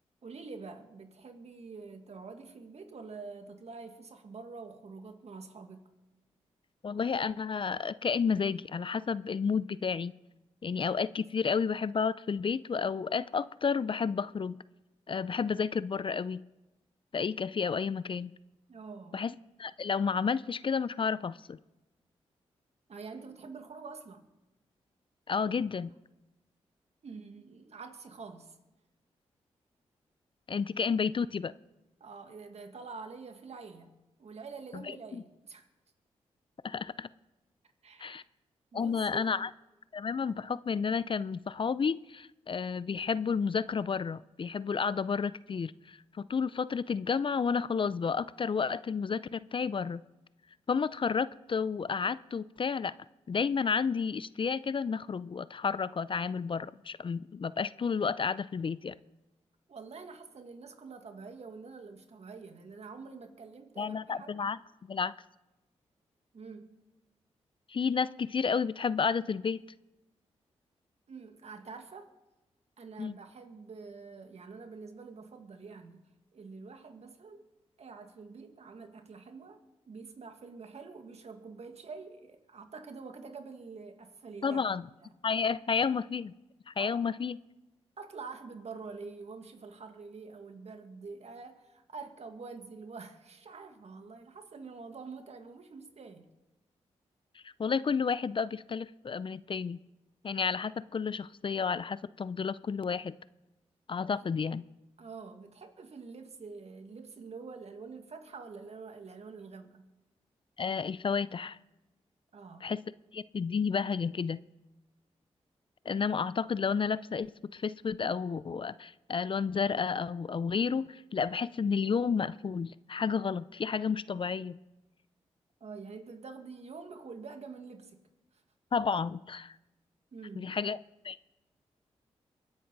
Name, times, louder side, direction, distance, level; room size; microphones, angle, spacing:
voice 1, 0.2-5.9 18.7-19.2 22.9-24.3 27.0-28.6 32.0-35.7 37.8-38.2 38.7-39.4 59.7-64.4 66.3-66.8 71.1-72.1 72.8-76.1 76.3-77.4 77.8-84.7 85.0-85.1 86.8-87.0 88.0-96.3 104.1-104.3 105.0-109.9 112.3-112.7 125.6-128.0 130.1-130.6, right 4 dB, 60° right, 1.9 m, -46 dB
voice 2, 6.8-10.1 10.6-14.6 15.1-16.4 17.1-18.3 19.1-19.3 19.6-21.6 25.3-25.9 30.5-31.5 34.7-35.2 36.6-37.1 38.0-38.2 38.7-39.5 39.9-50.0 50.7-53.0 53.3-59.0 63.8-64.6 64.9-65.1 67.7-69.6 73.0-73.1 84.4-84.8 85.2-86.3 86.7-87.4 97.6-99.8 100.2-103.2 103.9-104.6 110.6-111.6 112.6-112.8 113.1-114.4 115.8-124.6 128.7-129.6 130.4-130.8 131.0-131.2, left 5 dB, 45° left, 0.5 m, -31 dB
23.0 x 10.0 x 4.0 m
supercardioid pair, 45°, 12 cm